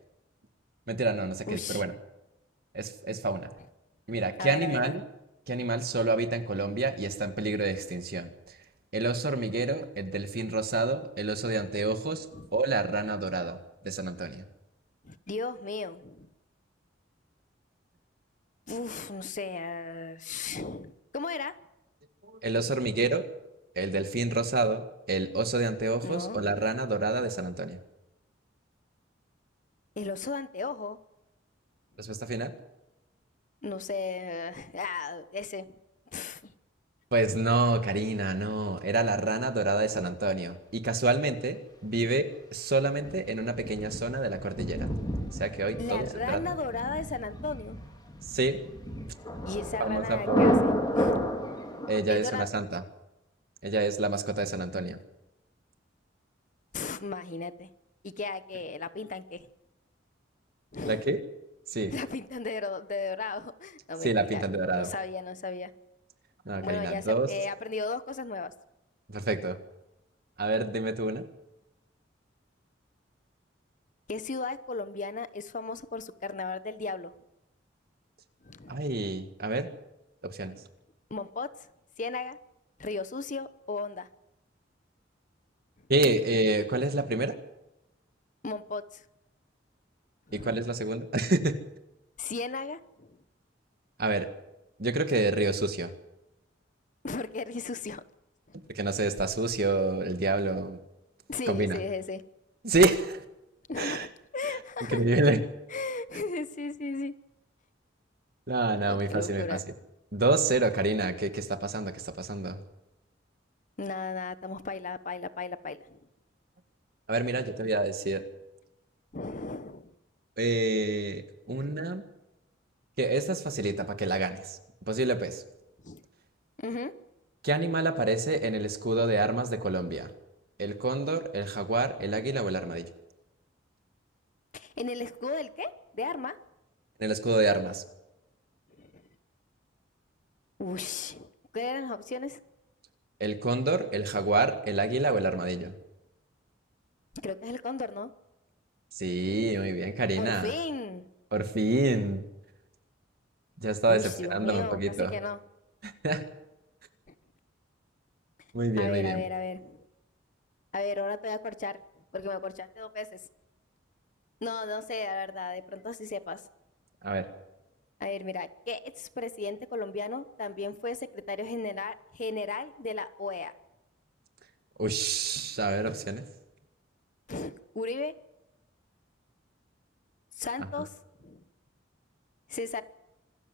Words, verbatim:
Mentira, no, no sé qué es, pero Ush. bueno, es, es fauna. Mira, A ¿qué ver, a ver. animal, qué animal solo habita en Colombia y está en peligro de extinción? ¿El oso hormiguero, el delfín rosado, el oso de anteojos o la rana dorada de San Antonio? Dios mío. Uf, no sé. ah, ¿Cómo era? ¿El oso hormiguero, el delfín rosado, el oso de anteojos o No. la rana dorada de San Antonio? El oso de anteojo. ¿Respuesta final? No sé. Ah, ese. Pues no, Karina, no. Era la rana dorada de San Antonio. Y casualmente vive solamente en una pequeña zona de la cordillera. O sea que hoy La todo se rana trata. dorada de San Antonio. Sí, ¿Y esa famosa rana qué por... hace? Ella ¿Es es una dorada? santa. Ella es la mascota de San Antonio. Pf, imagínate. ¿Y qué? ¿Qué? ¿La pintan qué? ¿La qué? La Sí, pintan de, doro- de dorado. No, sí, la mentira. pintan de No dorado. sabía, no sabía. No, Bueno, Karina, ya sé, he dos. aprendido dos cosas nuevas. Perfecto. A ver, dime tú una. ¿Qué ciudad colombiana es famosa por su carnaval del diablo? Ay, a ver, opciones. ¿Mompox, Ciénaga, Río Sucio o Honda? ¿Qué? Eh, ¿cuál es la primera? Mompox, ¿Y cuál es la segunda? Ciénaga, A ver, yo creo que Río Sucio. porque Río Sucio. Porque no sé, está sucio, el diablo Sí, sí, combina. sí, sí. Sí, increíble. Sí, sí, sí. No, no, muy Qué fácil, muy locura. fácil. Dos cero, Karina. ¿Qué, qué está pasando? ¿Qué está pasando? Nada, nada, estamos paila, paila, paila, paila. A ver, mira, yo te voy a decir eh, una que esta es facilita para que la ganes. Posible, pues. Ujú. ¿Qué animal aparece en el escudo de armas de Colombia? ¿El cóndor, el jaguar, el águila o el armadillo? ¿En el escudo del qué? ¿De arma? En el escudo de armas. Uy. ¿Cuáles eran las opciones? ¿El cóndor, el jaguar, el águila o el armadillo? Creo que es el cóndor, ¿no? Sí, muy bien, Por Karina. fin. Por fin. Ya estaba Uy, Dios decepcionándome un mío, casi que poquito. no. Muy A bien, muy ver, a ver, a bien. ver. A ver, ahora te voy a corchar, porque me corchaste dos veces. No, no sé, la verdad, de pronto sí sepas. A ver. A ver, mira, ¿qué expresidente colombiano también fue secretario general, general de la O E A? Ush, a ver, opciones. Uribe, Ajá. Santos, César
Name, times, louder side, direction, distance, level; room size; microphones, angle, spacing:
voice 1, 0.9-1.9 2.7-3.5 4.1-5.0 5.5-8.3 8.9-12.3 12.5-13.6 13.8-14.4 22.2-23.2 23.8-27.8 32.0-32.5 37.1-42.2 42.5-44.9 45.3-46.4 48.3-48.6 49.8-50.6 51.9-52.8 53.6-55.0 60.9-61.2 61.7-61.9 64.0-64.9 66.5-67.3 69.1-69.6 70.4-71.3 78.7-79.7 80.2-80.6 85.9-87.4 90.3-91.6 94.0-94.3 94.8-95.9 98.7-100.8 101.5-101.8 102.6-103.2 103.8-104.1 104.9-105.4 108.5-109.6 110.1-112.6 117.1-118.3 120.4-122.0 123.0-124.6 124.9-125.4 127.4-130.1 130.6-132.9 137.0-137.8 143.2-145.8 149.0-150.5 151.3-152.3 153.6-155.1 155.8-156.2 158.5-159.2 167.0-167.3 174.8-176.2, right 2 dB, 55° right, 1.9 m, -28 dB
voice 2, 1.5-1.9 4.4-4.9 12.3-12.5 15.0-16.3 18.7-21.5 26.0-26.4 30.0-31.0 32.0-32.1 33.6-35.7 36.1-36.5 45.8-47.8 49.4-50.6 50.9-51.2 52.1-52.5 56.7-57.7 58.0-59.5 60.7-61.0 61.9-64.4 64.7-65.7 66.6-68.5 74.1-77.1 78.4-78.9 81.1-81.5 82.0-82.4 82.8-84.1 88.4-89.0 90.3-90.5 92.2-93.2 97.0-98.0 101.3-102.2 103.7-105.0 105.7-107.1 108.9-109.6 113.8-116.0 119.1-119.9 121.6-121.7 125.8-126.0 126.6-126.9 134.5-136.4 138.8-139.0 140.6-142.4 147.2-148.1 149.1-149.5 150.2-151.1 153.9-155.4 158.8-159.8 160.7-161.7 162.1-163.2 164.4-166.4 168.0-173.5 177.3-178.1 180.4-180.9 181.2-181.4 182.5-182.8, left 3 dB, 45° left, 1.0 m, -35 dB
Thunder, 43.0-52.0, equal, 25° left, 3.6 m, -31 dB
26.0 x 13.5 x 7.8 m
head